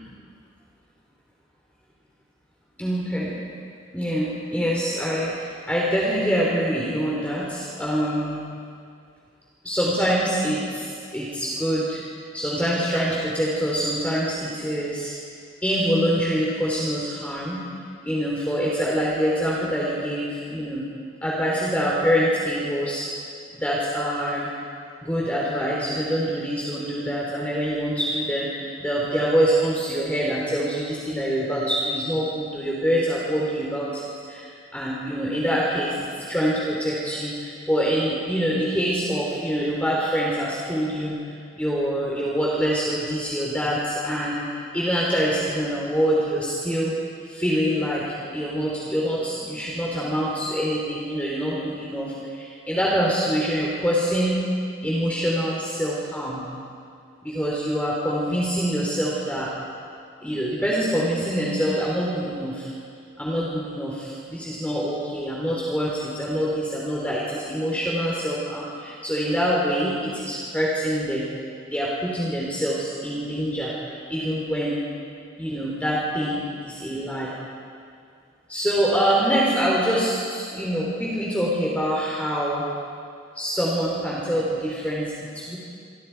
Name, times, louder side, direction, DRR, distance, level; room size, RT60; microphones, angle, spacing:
voice 1, 2.8-3.4 3.9-8.4 9.6-12.0 12.3-15.1 15.6-17.6 18.0-20.9 21.2-23.1 23.5-24.5 25.0-41.2 41.6-44.5 44.7-46.9 47.2-54.4 54.8-56.5 57.2-59.5 60.2-62.7 63.2-71.3 71.7-74.8 75.4-77.3 78.5-82.7 83.3-85.6, equal, 5° left, -5 dB, 3.3 m, -25 dB
28.0 x 26.0 x 4.6 m, 2.3 s
head